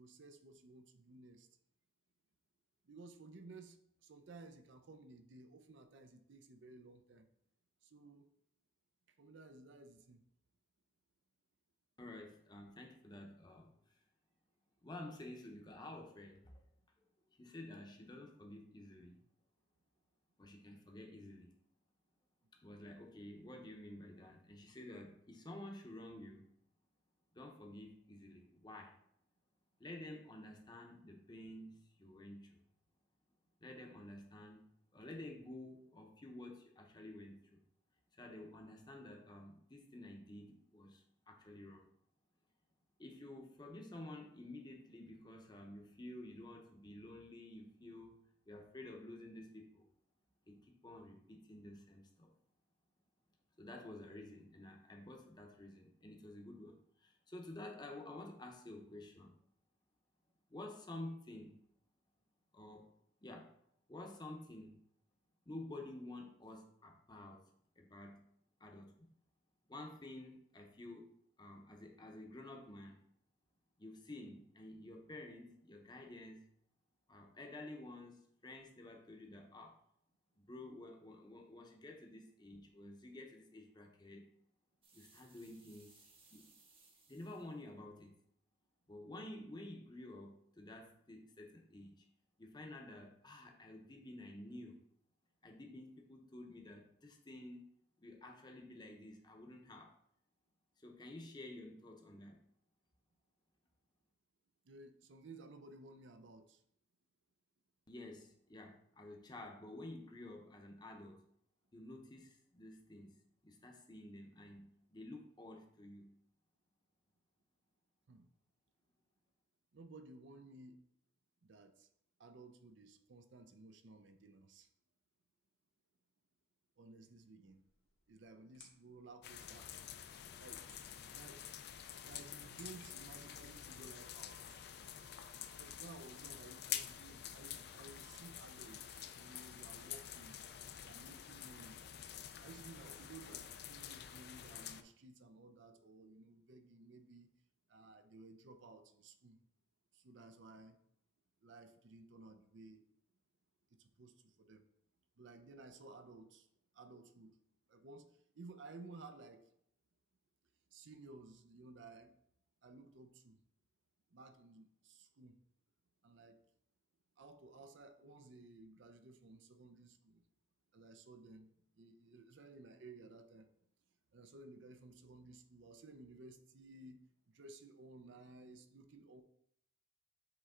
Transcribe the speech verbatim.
process what you want to do next. Because forgiveness sometimes it can come in a day, often at times it takes a very long time. So for me, that is that is the thing. All right. Um, thank you for that. Uh, what I'm saying so because I have a friend. She said that she doesn't forgive easily, but she can forget easily. I was like, okay, what do you mean by that? And she said that if someone should wrong you, don't forgive easily. Why? Let them understand the pains you went through. Let them understand, or let them go or feel what you actually went through, so that they will understand that um, this thing I did was actually wrong. If you forgive someone immediately because um, you feel you don't want to be lonely, you feel you're afraid of losing these people, they keep on repeating the same stuff. So that was a reason, and I, I bought that reason, and it was a good one. So to that, I, I want to ask you a question. What's something, or yeah, what's something nobody want us about about adulthood? One thing I feel um, as a as a grown up man, you've seen, and your parents, your guidance, um, elderly ones, friends never told you that ah, bro, when, when, when- once you get to this age, once you get to this age bracket, you start doing things. You, they never warn you about it. But when you, when you grew up to that sta- certain age, you find out that ah, I deep in I knew. I deep in people told me that this thing will actually be like this. I wouldn't have. So can you share your thoughts on that? There are some things that nobody warned me about. Yes, yeah, as a child, but when you grew up as an adult, you notice these things. You start seeing them, and they look odd to you. Hmm. Nobody warned me that adulthood is constant emotional maintenance. Honestly speaking, it's like this roller coaster. Like, like, like you don't magically figure life out. Like when I was young, I, I, I, I would see adults, you know, they are working, they are making money. I used to think that okay, those that are making money are on the streets and all that, or you know, begging, maybe uh, they were dropouts in school. So that's why life didn't turn out the way it's supposed to for them. But like then I saw adults, adulthood. Like once, even I even had like seniors, you know, that I, I looked up to back in school, and like out to outside once they graduated from secondary school, as I saw them, e- e- especially in my area at that time. And I saw them they graduated from secondary school. I see them in university, dressing all nice, looking all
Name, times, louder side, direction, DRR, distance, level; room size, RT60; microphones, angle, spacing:
voice 1, 0.0-1.5 2.8-7.3 7.8-8.3 9.2-10.2 104.6-106.6 118.1-118.3 119.7-120.8 121.4-121.9 122.2-124.7 126.8-127.6 128.1-129.7 130.4-130.7 131.1-131.4 132.0-134.6 135.6-140.4 140.8-141.8 142.4-147.3 147.7-149.4 149.9-150.8 151.4-152.8 153.7-154.6 155.2-156.5 156.7-157.4 157.7-159.5 160.7-162.2 162.6-163.4 164.1-165.4 166.0-166.4 167.2-170.2 170.7-173.5 174.1-177.0 177.3-179.2, right 3 dB, 70° right, 8 dB, 0.5 m, -56 dB
voice 2, 12.0-14.0 14.8-16.6 17.4-19.2 20.4-21.5 22.6-26.5 27.3-29.0 29.8-32.6 33.6-34.6 34.9-37.6 38.1-41.9 43.0-48.2 48.5-49.9 50.5-52.3 53.6-59.3 60.5-61.6 62.5-62.9 63.2-63.5 63.9-64.8 65.5-67.4 67.8-68.2 68.6-69.1 69.7-71.1 71.4-73.0 73.8-76.4 77.1-78.2 78.4-79.8 80.4-84.3 84.9-86.5 87.1-88.1 88.9-92.1 92.4-94.8 95.4-97.7 98.0-99.9 100.8-102.4 107.9-111.2 111.7-113.1 113.4-116.1, left 1 dB, 20° left, 2 dB, 0.8 m, -51 dB
sound 1, 84.8-87.6, right 3 dB, 25° right, 1.0 m, -66 dB
sound 2, 127.4-137.4, left 5 dB, 75° left, 1.5 m, -68 dB
sound 3, 129.2-144.8, left 10 dB, 55° left, 0.4 m, -48 dB
7.8 x 3.3 x 3.7 m, 0.71 s
head